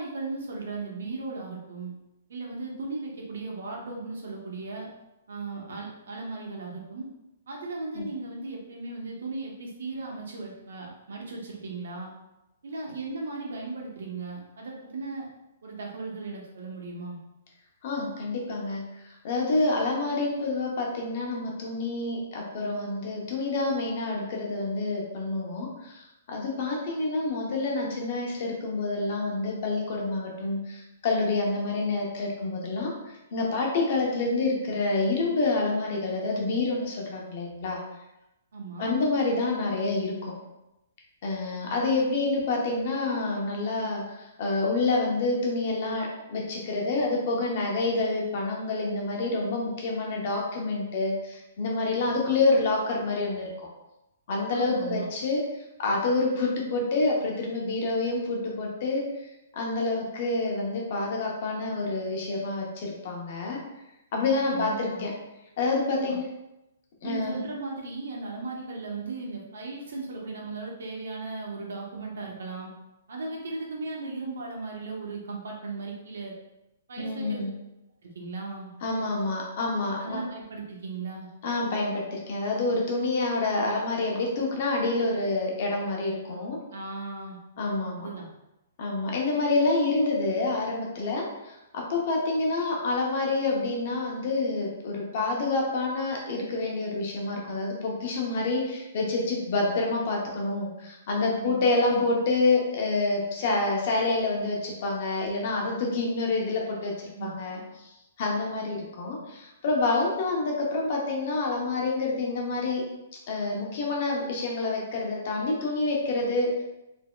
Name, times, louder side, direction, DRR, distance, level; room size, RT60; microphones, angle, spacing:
voice 1, 0.0-1.9 2.3-4.9 5.3-7.1 7.5-12.1 12.6-15.3 15.6-17.2 38.5-39.0 54.5-55.1 64.5-65.0 65.9-66.2 67.0-72.7 73.1-76.3 76.9-77.5 78.1-78.7 80.0-81.3 86.7-87.4 88.0-88.3 101.4-102.0 107.1-107.3, right 3 dB, 85° right, -1 dB, 1.0 m, -36 dB
voice 2, 17.8-37.8 38.8-40.4 41.2-53.7 54.3-55.5 55.8-59.1 59.5-63.6 64.1-65.1 65.6-66.3 67.0-67.4 77.0-77.5 78.8-80.2 81.4-86.6 87.6-88.1 88.8-106.9 107.2-107.9 108.2-112.8 113.3-116.6, left 3 dB, 40° left, -1 dB, 0.8 m, -28 dB
4.3 x 2.8 x 2.2 m, 0.93 s
hypercardioid pair, 170°, 0 cm